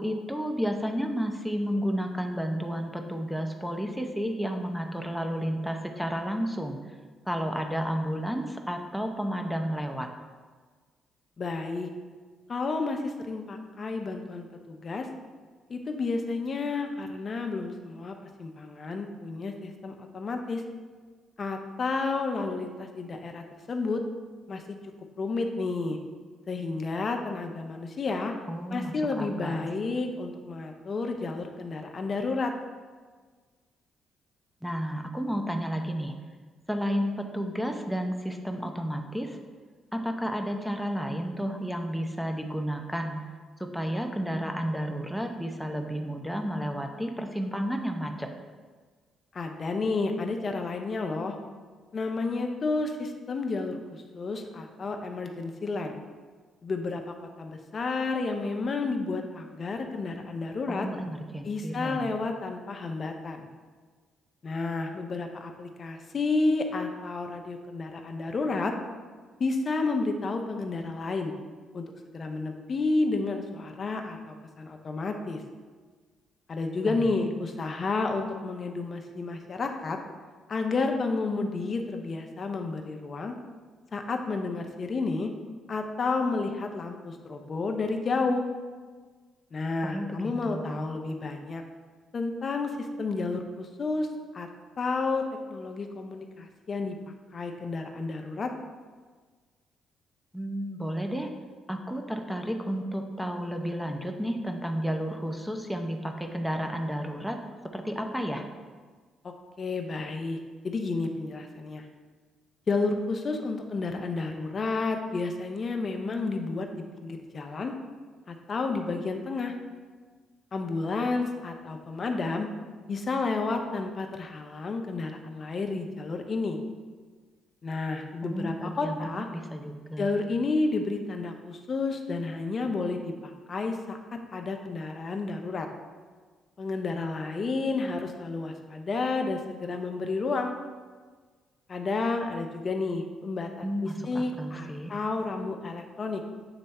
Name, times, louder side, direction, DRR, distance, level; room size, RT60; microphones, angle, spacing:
voice 1, 0.0-6.8 7.3-10.1 28.5-29.7 34.6-36.1 36.7-39.4 39.9-43.3 43.6-48.3 60.7-62.2 76.9-77.3 89.8-90.9 100.3-101.3 101.7-107.4 107.7-108.4 128.2-129.0 129.3-130.1 143.6-144.9, equal, ahead, 4 dB, 0.7 m, -32 dB
voice 2, 11.4-11.9 12.5-15.1 15.7-20.6 21.4-24.0 24.5-24.8 25.2-26.0 26.5-28.3 28.7-32.5 49.3-51.3 51.9-56.0 56.6-60.9 61.4-63.5 64.4-68.7 69.4-71.3 71.7-71.9 72.1-75.4 76.5-80.0 80.5-83.3 83.9-85.3 85.7-88.4 89.5-91.6 92.1-94.1 94.3-94.5 94.8-95.2 95.5-97.0 97.3-98.5 109.6-110.4 110.6-111.9 112.7-116.7 116.9-117.7 118.3-119.5 120.5-122.5 122.9-126.6 127.6-129.3 130.0-134.0 134.3-135.7 136.6-140.5 141.7-146.2, left 3 dB, 40° left, 4 dB, 0.7 m, -31 dB
7.9 x 3.3 x 4.3 m, 1.5 s
cardioid pair, 90°, 0 cm